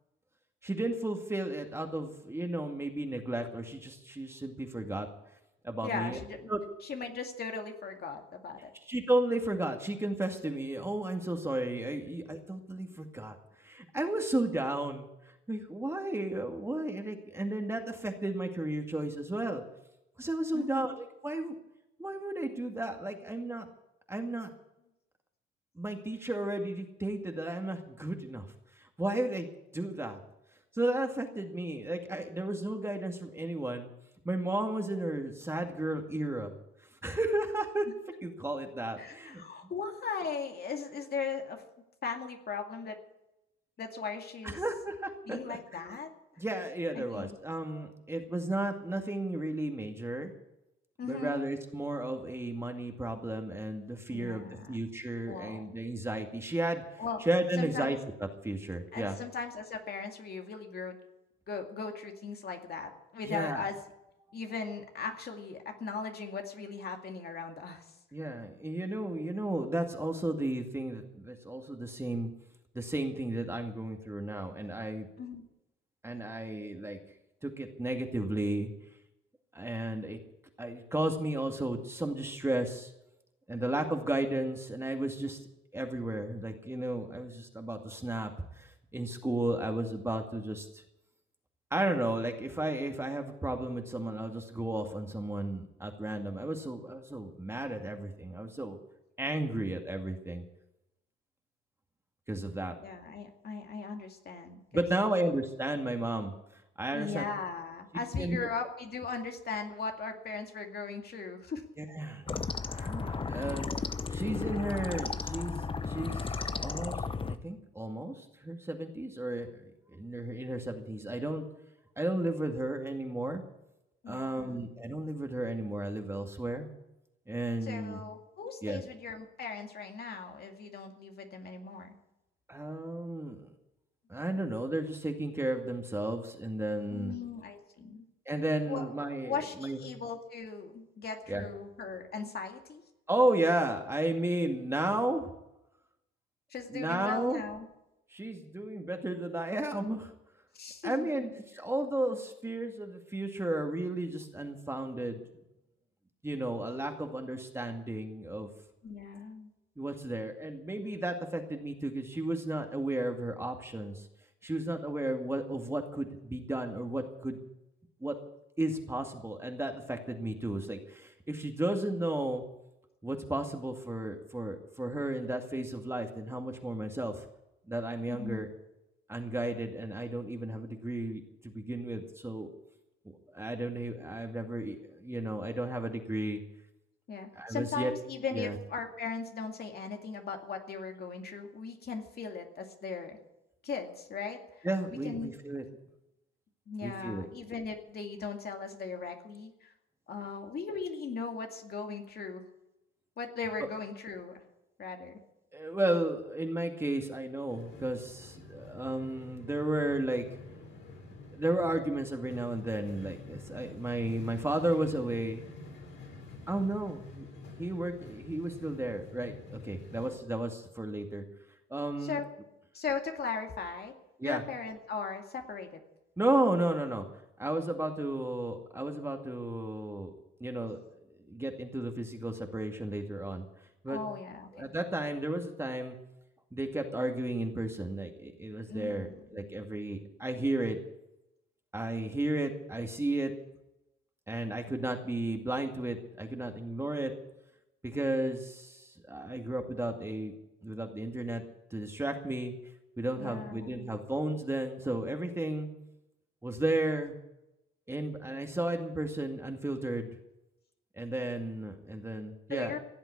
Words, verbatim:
She didn't fulfill it out of, you know, maybe neglect, or she just she simply forgot about Yeah, me. she ju- So she might just totally forgot about it. she totally forgot. She confessed to me, "Oh, I'm so sorry. I I totally forgot." I was so down. Like, why? Why? And, like, and then that affected my career choice as well. Because I was so down. Like, why? Why would I do that? Like, I'm not. I'm not. My teacher already dictated that I'm not good enough. Why would I do that? So that affected me. Like, I, there was no guidance from anyone. My mom was in her sad girl era. If I can call it that. Why? Is is there a f- family problem that that's why she's being like that? Yeah, yeah, I there was. mean, Um, it was not nothing really major, but rather mm-hmm. it's more of a money problem and the fear of the Yeah. future and Well, the anxiety. She had she well, had an anxiety sometimes about the future. as Yeah. sometimes as a parents we really grow go go through things like that without Yeah. us even actually acknowledging what's really happening around us. Yeah. You know, you know, that's also the thing that that's also the same the same thing that I'm going through now. And I Mhm. and I like took it negatively, and it, it caused me also some distress and the lack of guidance, and I was just everywhere, like, you know, I was just about to snap in school. I was about to just, I don't know, like, if i if I have a problem with someone, I'll just go off on someone at random. I was so I was so mad at everything. I was so angry at everything because of that. Yeah, I I, I understand But because now I understand my mom. I understand. yeah, She's as we been, grow up we do understand what our parents were going through. yeah. Uh, she's in her she's she's almost, I think, almost her seventies, or in her in her seventies. I don't I don't live with her anymore. Yeah. Um, I don't live with her anymore. I live elsewhere, and So who yeah. stays with your parents right now if you don't live with them anymore? Um, I don't know. They're just taking care of themselves, and then Mm, I see. and What then was my my she able to get yeah. through her anxiety? Oh yeah. I mean, now She's doing well now now. she's doing better than I am. I mean, it's- all those fears of the future are really just unfounded. You know, a lack of understanding of Yeah. what's there. And maybe that affected me too, because she was not aware of her options. She was not aware of what, of what could be done, or what could what is possible. And that affected me too. It's like, if she doesn't know what's possible for for for her in that phase of life, then how much more myself, that I'm Mhm. younger, unguided, and I don't even have a degree to begin with. So I don't e- I've never e- you know, I don't have a degree. Yeah. I was yet, Sometimes even yeah. if our parents don't say anything about what they were going through, we can feel it as their kids, right? Yeah, We we, we can, feel it. We feel yeah, it. even if they don't tell us directly, uh, we really know what's going through, what they were Well, going through, rather. uh, well, in my case, I know, because um, there were like there were arguments every now and then. Like this, I, my my father was away. Oh no, he worked. He was still there, right? Okay, that was that was for later. Um, So, so to clarify, your yeah. parents are separated. No, no, no, no. I was about to. I was about to. You know, get into the physical separation later on, but Oh yeah, at okay. that time, there was a time they kept arguing in person. Like, it, it was there. Mm. Like, every I hear it, I hear it, I see it, and I could not be blind to it. I could not ignore it, because I grew up without a without the internet to distract me. We don't have we Yeah. didn't have phones then, so everything was there in, and I saw it in person, unfiltered, and then and then So yeah. your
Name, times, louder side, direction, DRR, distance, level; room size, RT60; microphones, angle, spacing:
voice 1, 0.6-5.1 5.6-6.2 6.5-6.6 8.9-15.1 15.5-19.6 20.2-21.5 22.0-23.7 24.1-24.5 25.8-28.5 28.8-29.5 29.7-30.2 30.7-33.9 34.2-36.5 37.0-37.9 38.2-39.4 44.4-46.0 46.4-50.3 51.0-56.8 57.3-58.0 58.4-59.2 63.2-63.6 68.1-72.3 72.7-75.1 76.0-77.0 77.4-78.7 79.5-80.2 80.6-82.9 83.5-85.4 85.7-88.3 88.6-90.8 91.7-98.8 99.2-100.4 102.3-102.7 104.7-106.3 106.8-107.2 108.2-108.4 111.8-112.3 112.7-121.4 122.0-123.4 124.1-126.7 127.3-128.0 128.6-128.8 132.5-133.5 134.1-137.1 138.3-139.8 141.3-141.4 143.1-145.3 146.7-147.4 148.1-150.1 150.8-155.2 156.2-158.5 159.8-164.1 164.4-167.4 168.0-168.2 168.6-172.4 173.0-177.2 177.7-178.5 179.1-182.5 183.3-186.4 187.4-187.9 188.3-188.6 194.6-195.7 196.8-197.3 205.5-210.3 211.3-215.4 216.5-217.3 217.6-221.2 221.7-222.2 224.2-224.4 226.2-227.1 227.4-230.1 230.4-230.8 231.2-233.5 233.8-234.0 234.5-236.0 236.5-240.8 241.7-243.3 244.3-247.1 247.8-250.3 250.6-251.4 251.7-252.5 253.0-255.7 256.4-257.2 257.9-260.2 261.0-262.8, right 1 dB, 15° right, 4 dB, 2.1 m, -33 dB
voice 2, 5.8-6.5 6.8-8.7 20.5-20.9 39.0-41.6 42.0-43.0 43.8-44.6 45.3-46.1 46.9-47.4 51.0-51.5 54.1-54.8 55.3-55.6 57.0-57.2 57.6-58.0 58.9-61.0 61.5-63.8 64.3-67.8 75.2-75.4 102.8-104.9 106.9-111.6 124.0-124.6 127.6-131.9 136.9-138.0 138.7-142.8 146.5-147.7 150.5-151.3 158.8-159.5 178.1-178.5 187.1-193.2 193.6-194.7 195.0-195.3 196.7-199.7 200.1-202.4 203.2-204.4 204.8-205.1 208.8-208.9 222.0-222.3 222.7-223.9 224.2-225.8 233.9-234.7 238.7-239.5 253.2-253.9 262.5-262.8, left 5 dB, 50° left, 4 dB, 2.3 m, -38 dB
sound 1, 112.3-117.4, left 4 dB, 25° left, 0.8 m, -34 dB
sound 2, 207.5-220.2, left 3 dB, 70° left, 5.0 m, -48 dB
16.5 x 7.8 x 9.8 m, 0.89 s
cardioid pair, 90°, 20 cm